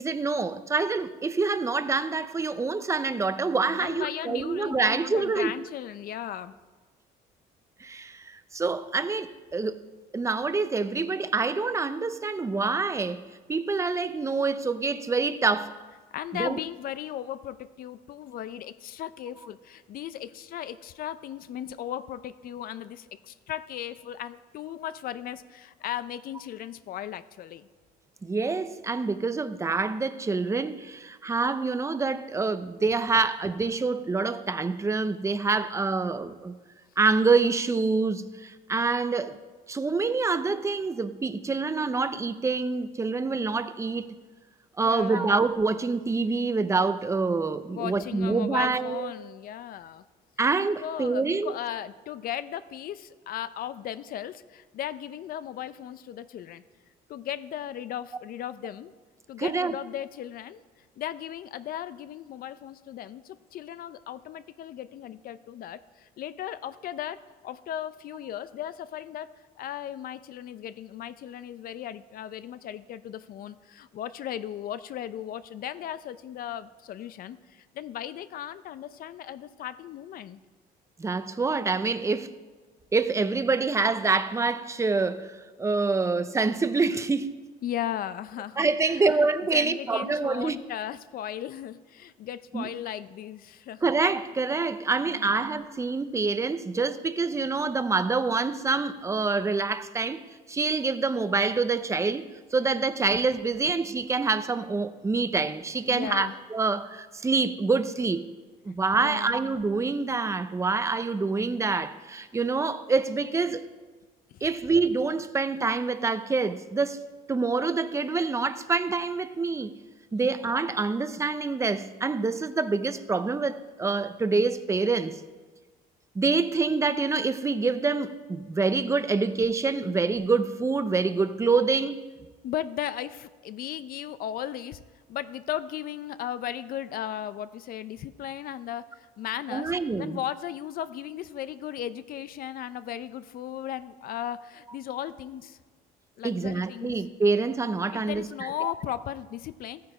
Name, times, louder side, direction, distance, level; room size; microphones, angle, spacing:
voice 1, 0.0-5.6 7.8-9.8 10.1-13.2 13.5-15.8 16.3-16.6 28.2-36.5 37.0-39.4 39.7-44.2 44.8-49.1 50.4-51.5 59.4-59.7 81.0-82.3 82.9-85.3 85.6-87.3 88.6-90.6 92.5-92.7 93.8-102.2 102.5-108.3 108.7-113.6 114.4-117.0 117.3-119.7 120.1-125.2 126.1-132.0 139.5-140.2 146.2-148.7, right 4 dB, 15° right, 0.6 m, -26 dB
voice 2, 3.7-6.6 16.1-27.7 44.8-45.4 47.7-50.0 50.8-56.6 57.1-58.9 59.3-60.6 61.0-69.3 69.6-80.4 87.6-93.9 95.0-95.5 105.9-106.3 108.9-109.3 114.3-114.5 120.2-120.3 132.4-134.8 135.1-145.6 146.2-147.0 147.9-149.8, left 11 dB, 60° left, 0.5 m, -36 dB
14.0 x 9.4 x 4.9 m
cardioid pair, 110°, 17 cm